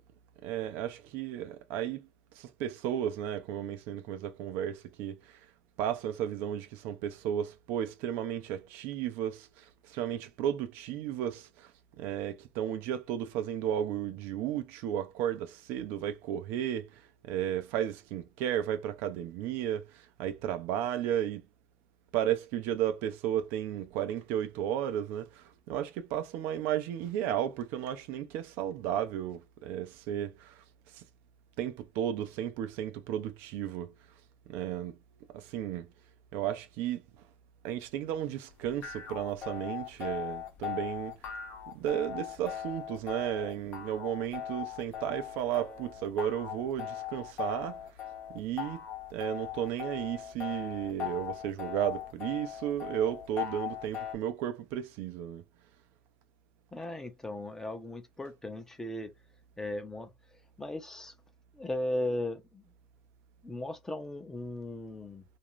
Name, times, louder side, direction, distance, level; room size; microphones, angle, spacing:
voice 1, 0.4-2.1 2.3-5.4 5.8-11.7 12.0-21.4 22.1-30.6 30.9-31.0 31.6-33.9 34.5-35.0 35.3-35.9 36.3-37.0 37.6-41.2 41.7-47.8 48.3-48.8 49.1-55.4, right 10 dB, 65° right, 0.4 m, -34 dB
sound 1, 38.5-54.2, left 10 dB, 50° left, 0.8 m, -40 dB
voice 2, 56.7-59.1 59.6-60.1 60.6-61.1 61.5-62.6 63.4-65.2, left 1 dB, 10° left, 0.6 m, -37 dB
2.5 x 2.1 x 3.0 m
hypercardioid pair, 85°, 4 cm